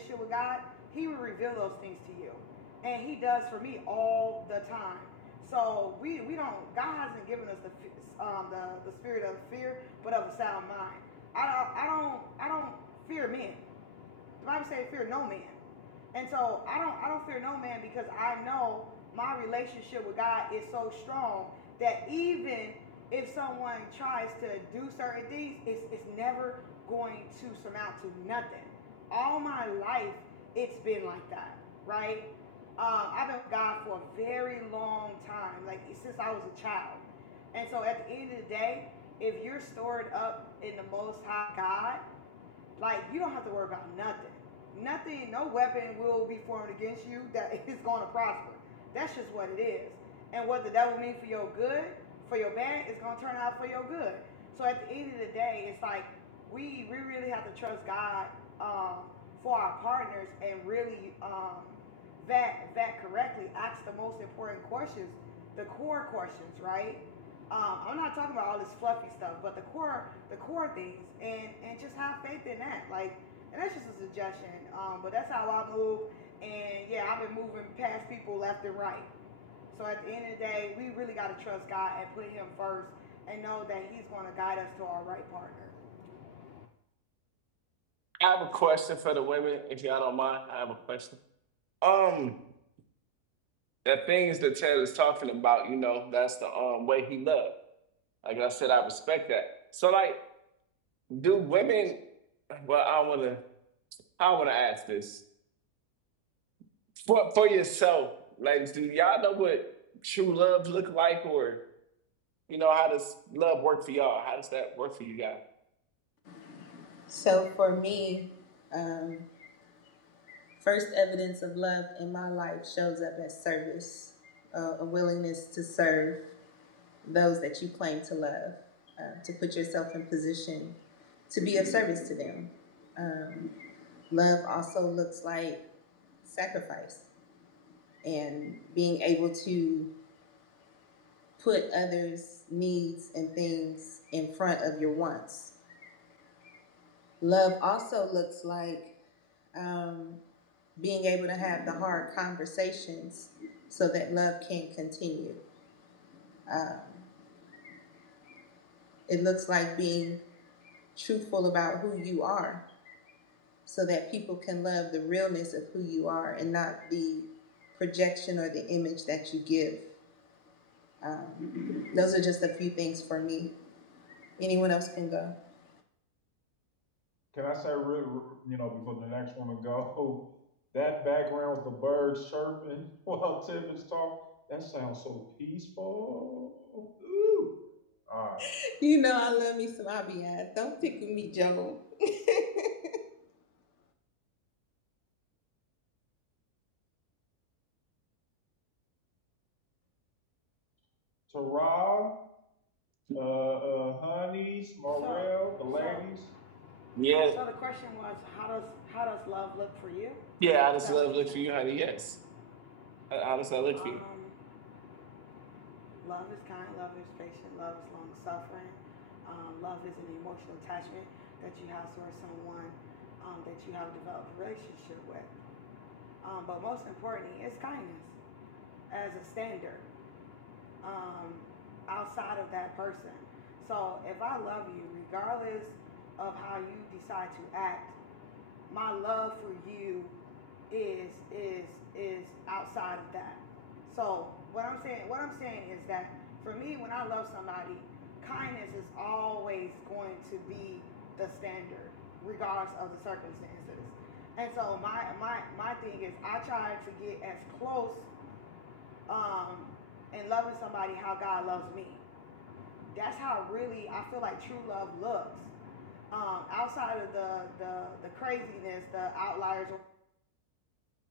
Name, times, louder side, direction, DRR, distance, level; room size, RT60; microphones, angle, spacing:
voice 1, 0.0-86.7 204.9-206.0 206.3-210.4 210.8-269.8, left 5 dB, 80° left, 4 dB, 0.5 m, -37 dB
voice 2, 88.2-91.0 91.8-92.3 93.9-97.5 98.2-99.4 99.7-100.1 101.1-102.0 102.5-103.4 104.2-105.2 107.1-108.1 108.4-109.6 110.0-111.6 112.5-113.0 113.3-115.4 207.0-207.4 210.4-212.1 213.1-214.0, right 8 dB, 85° right, 9 dB, 1.2 m, -27 dB
voice 3, 116.3-118.3 118.7-119.5 120.3-124.1 124.5-126.1 127.0-128.5 129.0-130.7 131.3-132.5 132.8-135.6 136.3-136.9 138.0-139.9 141.4-142.2 142.5-143.8 144.1-145.5 145.8-145.9 147.2-148.8 149.5-150.2 150.8-155.4 156.1-157.8 158.3-158.4 159.1-160.2 161.0-162.6 162.9-163.0 163.7-167.2 167.8-169.8 171.0-175.4 188.4-193.0, left 5 dB, 55° left, 7 dB, 1.0 m, -31 dB
voice 4, 177.3-180.2 180.7-184.1 184.5-187.5 188.1-188.4 201.3-202.1 203.1-206.2, left 2 dB, 30° left, 1 dB, 1.2 m, -33 dB
8.5 x 7.2 x 2.9 m, 0.75 s
omnidirectional pair, 1.7 m